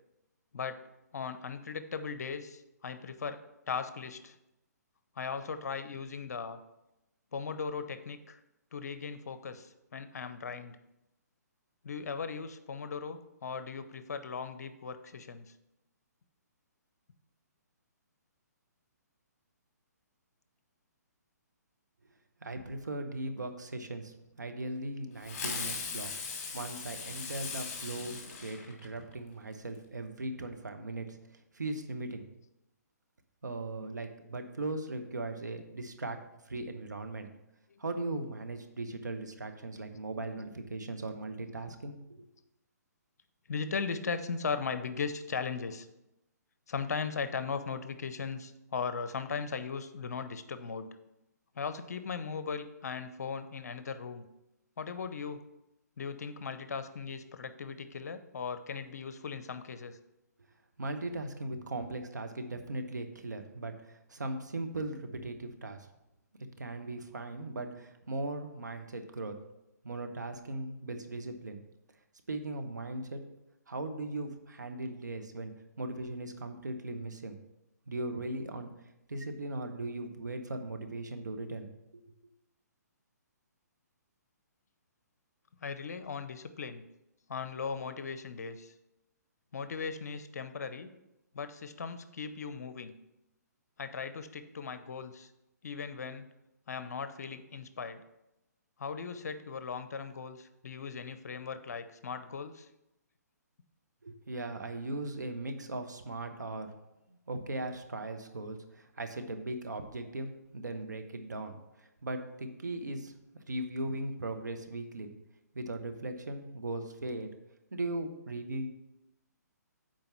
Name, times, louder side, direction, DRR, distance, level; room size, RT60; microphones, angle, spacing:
voice 1, 1.1-4.4 5.2-6.6 7.3-8.4 8.7-10.8 11.8-15.5 33.8-34.1 37.7-38.4 40.3-40.6 43.5-45.9 46.7-50.9 51.5-54.2 54.8-55.4 56.0-60.0 85.6-86.8 87.3-88.7 89.5-90.9 91.3-92.9 93.8-95.3 95.6-96.3 96.7-98.0 98.8-102.7, left 5 dB, 65° left, 11 dB, 0.7 m, -38 dB
voice 2, 22.4-31.2 31.5-32.2 33.4-36.2 36.5-37.3 37.8-42.2 60.8-65.9 66.6-69.4 69.8-71.6 72.3-73.2 73.7-75.5 75.8-77.4 77.9-78.7 79.1-82.0 104.0-106.7 107.1-113.1 113.5-115.1 115.5-117.3 117.7-118.7, right 2 dB, 80° right, 5 dB, 1.0 m, -38 dB
Fireworks, 25.2-29.1, left 5 dB, 40° left, 1.8 m, -39 dB
7.6 x 4.6 x 5.9 m, 0.90 s
figure-of-eight pair, 130°, 10 cm